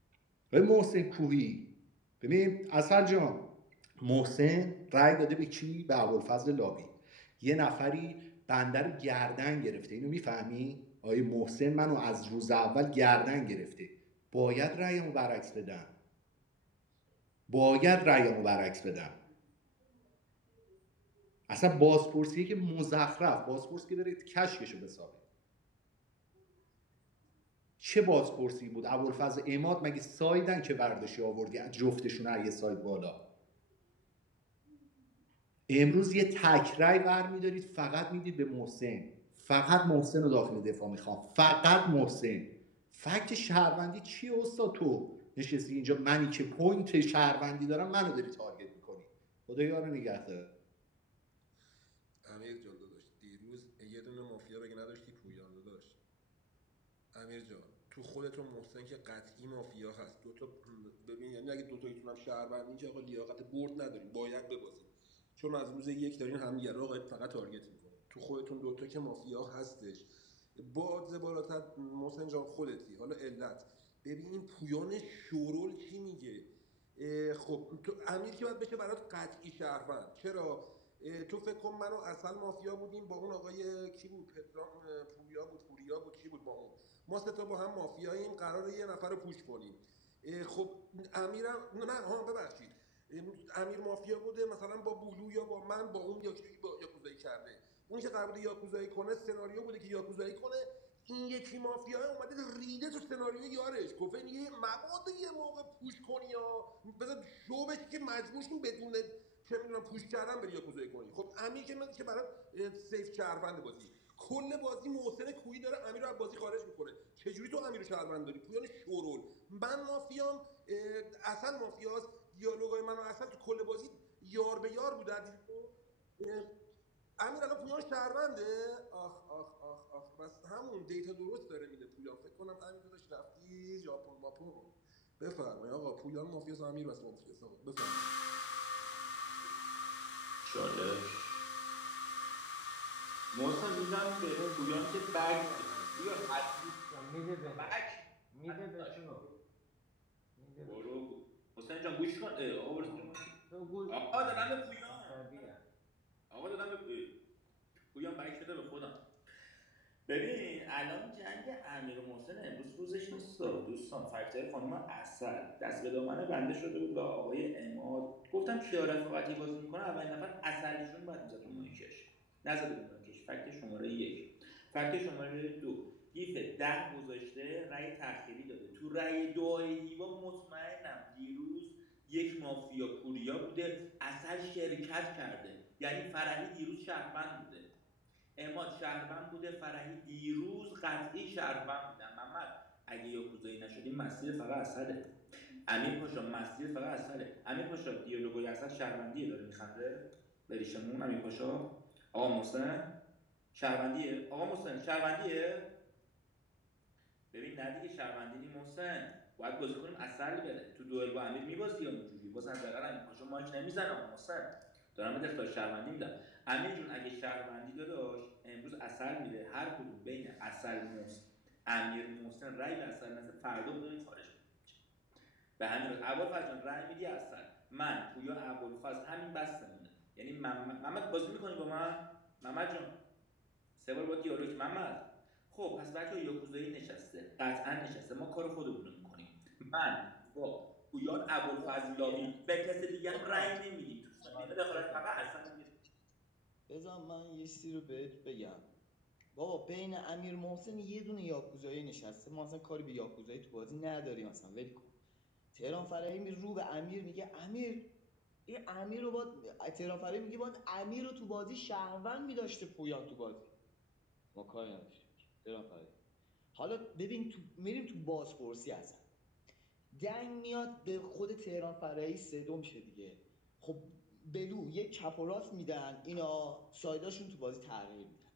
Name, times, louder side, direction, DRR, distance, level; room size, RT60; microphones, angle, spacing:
voice 1, 0.5-1.6 2.2-3.3 4.0-6.9 7.1-8.1 8.5-10.8 11.0-13.9 14.3-15.8 17.5-19.1 21.5-25.1 27.8-33.1 35.7-39.0 39.5-42.4 43.0-45.0 45.4-48.5 48.9-49.0 49.5-50.5, right 2 dB, 45° right, 8 dB, 0.8 m, -31 dB
voice 2, 52.2-55.9 57.1-64.9 65.4-73.6 74.0-76.5 77.0-80.7 81.0-86.7 87.1-89.7 90.2-92.7 93.1-97.6 97.9-100.7 101.1-109.1 109.5-113.9 114.2-123.9 124.2-125.7 126.2-126.5 127.2-134.7 135.2-138.1, right 4 dB, 85° right, 11 dB, 0.7 m, -43 dB
sound 1, 137.8-147.7, left 4 dB, 80° left, 0.8 m, -42 dB
voice 3, 140.4-141.5 143.3-145.5 146.0-146.6 147.6-148.0 148.8-148.9 150.7-151.1 151.6-153.3 153.9-155.5 156.3-157.1 157.9-158.9 159.3-159.6 160.1-168.0 168.3-172.0 172.4-174.1 174.4-175.8 176.1-181.6 182.1-183.7 184.0-185.5 185.8-187.6 188.4-192.5 192.9-195.0 195.3-200.1 200.5-201.6 202.1-202.8 203.5-205.6 207.3-209.1 209.4-214.4 215.0-221.2 221.7-224.3 225.2-225.3 225.6-227.4 227.7-229.9 230.2-232.0 232.4-232.9 233.9-234.9 235.5-239.3 239.7-240.0 240.4-240.5 240.9-244.0 244.4-245.6, right 1 dB, 20° right, -3 dB, 2.4 m, -41 dB
voice 4, 144.3-144.9 145.2-147.7 148.3-149.2 150.4-150.8 152.3-152.4 152.8-153.2 153.5-154.5 154.8-155.6, equal, ahead, -3 dB, 1.1 m, -49 dB
voice 5, 241.4-241.7 242.0-242.3 243.1-243.5 244.2-245.3 246.7-248.7 249.3-254.7 255.5-257.8 258.5-263.3 264.3-264.9 265.4-265.9 266.5-268.8 269.9-273.1 273.6-278.2, left 1 dB, 30° left, 8 dB, 0.8 m, -44 dB
11.0 x 4.6 x 6.8 m, 0.75 s
head